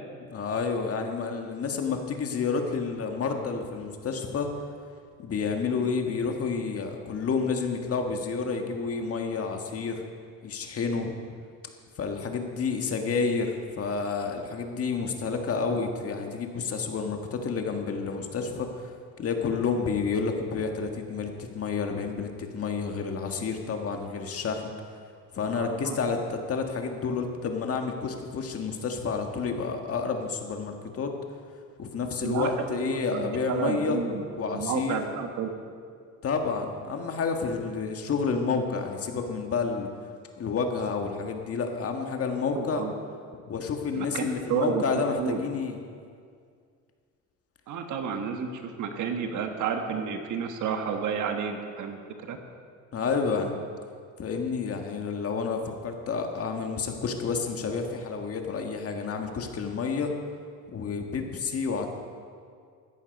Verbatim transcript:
ايوه يعني ما- الناس لما بتيجي زيارات للمرضى اللي في المستشفى بيعملوا ايه؟ بيروحوا ي... كلهم لازم يطلعوا بزيارة، يجيبوا ايه؟ مية، عصير، يشحنوا. فالحاجات دي سجاير، فالحاجات دي مستهلكة قوي. يعني تيجي تبص على السوبر ماركتات اللي جنب المستشفى تلاقي كلهم بي- بيقول لك بيبيع تلاتين بلتة مية، اربعين بلتة مية، غير العصير طبعا، غير الشحن. فانا ركزت على الت- التلات حاجات دول، قلت طب ما انا اعمل كشك في وش المستشفى على طول، يبقى اقرب من السوبر ماركتات، وفي نفس معاك الوقت ايه؟ ابيع تشتغل مية بالموقع وعصير. بتاعك. طبعا اهم حاجه في الشغل الموقع، يعني سيبك من بقى ال- الواجهه او الحاجات دي، لا اهم حاجه الموقع، واشوف الناس مكان اللي في الموقع كويس ده مكان. محتاجين ايه. اه طبعا لازم تشوف مكان يبقى انت عارف ان في ناس رايحة وجاية عليه، انت فاهم الفكرة. ايوه يعني فاهمني. يعني لو انا فكرت اعمل مثلا كشك، بس مش هبيع فيه حلويات ولا اي حاجه، انا اعمل كشك الميه وبيبسي وعط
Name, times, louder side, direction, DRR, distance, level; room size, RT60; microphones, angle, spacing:
voice 1, 0.3-4.5 5.2-10.0 10.4-11.1 12.0-24.7 25.3-31.1 31.8-34.0 34.4-35.0 36.2-39.9 40.4-42.8 43.3-45.8 52.9-53.6 54.2-60.1 60.7-61.9, left 5 dB, 50° left, 4 dB, 1.6 m, -30 dB
voice 2, 25.6-26.0 32.2-34.2 34.5-35.5 42.5-42.9 43.9-44.2 44.5-45.4 47.7-52.4, right 6 dB, 70° right, 5 dB, 1.5 m, -31 dB
13.5 x 10.0 x 5.3 m, 2.1 s
cardioid pair, 100°, 31 cm